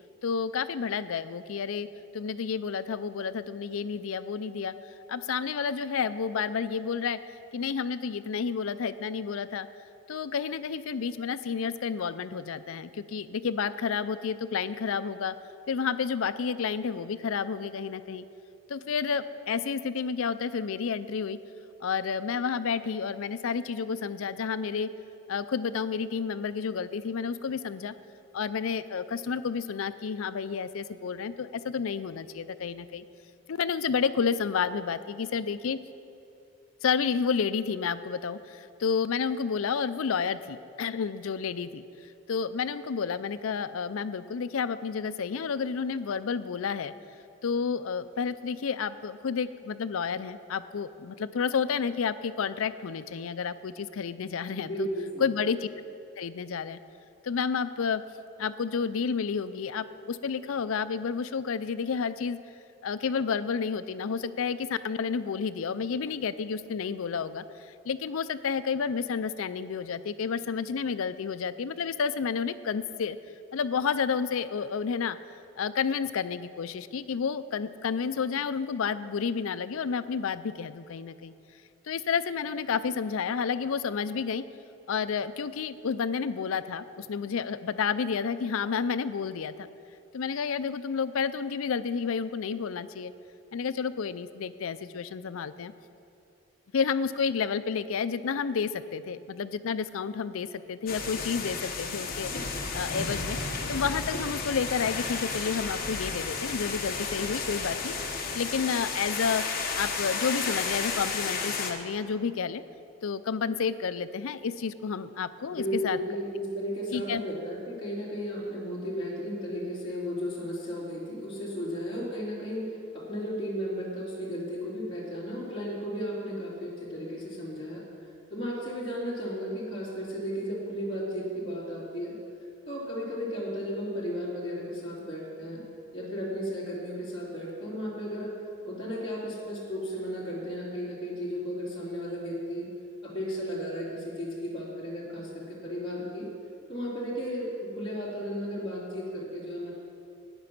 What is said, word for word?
तो काफ़ी भड़क गए वो कि अरे तुमने तो ये बोला था, वो बोला था, तुमने ये नहीं दिया, वो नहीं दिया। अब सामने वाला जो है वो बार-बार ये बोल रहा है कि नहीं हमने तो इतना ही बोला था, इतना नहीं बोला था। तो कहीं न कहीं फिर बीच में ना सीनियर्स का इन्वॉल्वमेंट हो जाता है क्योंकि देखिए बात ख़राब होती है तो क्लाइंट ख़राब होगा, फिर वहाँ पे जो बाकी के क्लाइंट हैं वो भी ख़राब होंगे कहीं न कहीं। तो फिर ऐसी स्थिति में क्या होता है फिर मेरी एंट्री हुई और मैं वहाँ बैठी और मैंने सारी चीज़ों को समझा। जहाँ मेरे अ, खुद बताऊँ मेरी टीम मेंबर की जो गलती थी मैंने उसको भी समझा और मैंने अ, कस्टमर को भी सुना कि हाँ भाई ये ऐसे-ऐसे बोल रहे हैं तो ऐसा तो नहीं होना चाहिए था कहीं न कहीं। फिर मैंने उनसे बड़े खुले संवाद में बात की कि सर देखिए सर भी नहीं थी, वो लेडी थी मैं आपको बताऊँ। तो मैंने उनको बोला और वो लॉयर थी जो लेडी थी। तो मैंने उनको बोला मैंने कहा अ, मैम बिल्कुल देखिए आप अपनी जगह सही हैं और अगर इन्होंने वर्बल बोला है तो अ, पहले तो देखिए आप खुद एक मतलब लॉयर हैं, आपको मतलब थोड़ा-सा होता है ना कि आपके कॉन्ट्रैक्ट होने चाहिए अगर आप कोई चीज़ खरीदने जा रहे हैं तो, कोई बड़ी चीज़ खरीदने जा रहे हैं। तो मैम आप अ, आपको जो डील मिली होगी आप उस पे लिखा होगा आप एक बार वो शो कर दीजिए। देखिए हर चीज़ अ, केवल वर्बल नहीं होती ना, हो सकता है कि सामने वाले ने बोल ही दिया हो। मैं ये भी नहीं कहती कि उसने नहीं बोला होगा, लेकिन हो सकता है कई बार मिसअंडरस्टैंडिंग भी हो जाती है, कई बार समझने में गलती हो जाती है। मतलब इस तरह से मैंने उन्हें कंसे मतलब बहुत ज़्यादा उनसे उ उन्हें ना अ, कन्विंस करने की कोशिश की कि वो कन कन्विंस हो जाएँ और उनको बात बुरी भी ना लगे और मैं अपनी बात भी कह दूँ कहीं न कहीं। तो इस तरह से मैंने उन्हें काफ़ी समझाया, हालाँकि वो समझ भी गईं और क्योंकि उस बंदे ने बोला था, उसने मुझे अ, बता भी दिया था कि हाँ मैम मैंने बोल दिया था। तो मैंने कहा यार देखो तुम लोग पहले तो उनकी भी गलती थी कि भाई उनको नहीं बोलना चाहिए। मैंने कहा चलो कोई नहीं देखते हैं सिचुएशन सँभालते हैं। फिर हम उसको एक लेवल पे लेके आए जितना हम दे सकते थे, मतलब जितना डिस्काउंट हम दे सकते थे या कोई चीज़ दे सकते थे उसके अ, एवज़ में। तो वहाँ तक हम उसको लेकर आए कि ठीक है चलिए हम आपको ये दे देते हैं, जो भी गलती सही हुई कोई बात नहीं। लेकिन एज़ अ आप जो भी समझ लें एज़ अ कॉम्प्लीमेंट्री समझ लें या जो भी कह लें, तो कंपनसेट कर लेते हैं, इस चीज़ को हम आपको इसके साथ कर देंगे। जिस तरीके से ठीक है। आपने बताया कि कहीं न कहीं आपने बहुत ही बेहतरीन तरीके से वो जो समस्या हो गई थी, उसे सुलझाया और कहीं न कहीं अपना जो टीम मेंबर था, उसकी गलती को भी पहचाना और क्लाइंट को भी आपने काफ़ी अच्छे तरीके से समझाया। तो मैं आपसे भी जानना चाहूँगा कि ख़ासकर से देखिए जब खुली बातचीत की बात आती है, तो कभी-कभी क्या होता है जब हम परिवार वग़ैरह के साथ बैठते हैं या फिर अपने सहकर्मियों के साथ बैठते हैं और वहाँ पे अगर होता है ना कि आप स्पष्ट रूप से मना करते हैं, कहीं न कहीं चीज़ों को अगर सामने वाला व्यक्ति अपेक्षा लगा रहा है किसी चीज़ की, बात करें अगर ख़ास करके परिवार की, तो वहाँ पे देखिए खुले वातावरण में अगर बातचीत करके जो है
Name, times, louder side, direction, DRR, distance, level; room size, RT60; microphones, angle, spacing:
voice 1, 0.2-1.9 2.1-4.7 5.1-7.2 7.5-9.7 10.1-15.3 15.7-18.2 18.7-21.4 21.8-24.9 25.3-27.9 28.3-33.0 33.5-35.8 36.8-46.9 47.4-54.9 55.2-55.7 56.2-56.8 57.2-58.0 58.4-62.4 62.8-73.2 73.5-75.2 75.6-81.3 81.8-84.4 84.9-89.7 90.1-93.1 93.5-95.7 96.7-103.4 103.7-109.4 109.8-112.6 113.0-116.0 116.9-117.2, left 6 dB, 80° left, 13 dB, 0.4 m, -30 dB
voice 2, 54.6-55.3 115.5-127.8 128.3-132.2 132.7-135.6 135.9-138.3 138.6-142.7 143.0-146.3 146.7-149.7, equal, 25° left, -7 dB, 2.4 m, -34 dB
sound 1, 100.9-111.7, left 4 dB, 45° left, 1.1 m, -32 dB
12.0 x 9.6 x 5.9 m, 2.7 s
head